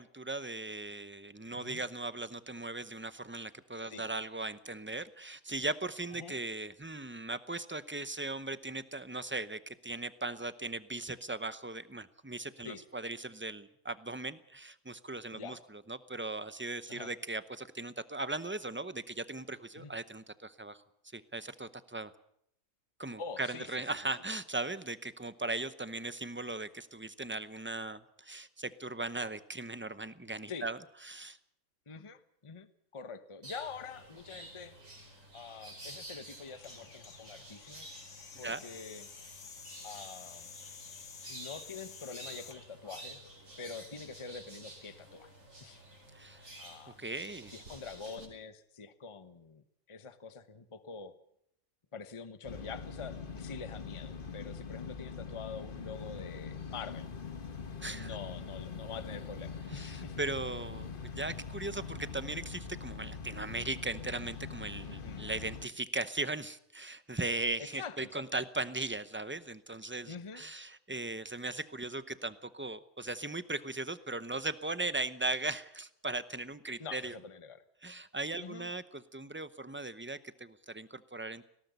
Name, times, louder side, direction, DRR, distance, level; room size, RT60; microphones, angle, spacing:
voice 1, 0.0-15.6 15.9-20.8 21.1-22.1 23.0-30.8 31.0-31.4 38.4-38.6 46.1-46.4 47.0-47.5 57.8-58.1 59.7-77.1 77.8-81.5, right 2 dB, 15° right, 13 dB, 0.5 m, -38 dB
voice 2, 23.2-23.8 30.5-30.7 31.9-34.8 35.3-37.9 38.4-39.4 39.8-40.5 41.3-43.2 43.6-45.3 45.6-45.8 46.6-47.0 47.5-51.1 51.9-57.1 57.9-60.2 64.8-65.2 67.6-68.2 70.1-70.4 76.8-77.6 78.4-78.7, left 5 dB, 25° left, 11 dB, 1.1 m, -46 dB
sound 1, 33.4-48.3, right 1 dB, 60° right, 5.5 m, -51 dB
sound 2, 36.5-42.6, left 5 dB, 60° left, 2.2 m, -50 dB
sound 3, 52.4-65.7, left 5 dB, 40° left, 1.3 m, -43 dB
19.0 x 17.5 x 8.0 m, 0.71 s
omnidirectional pair, 1.5 m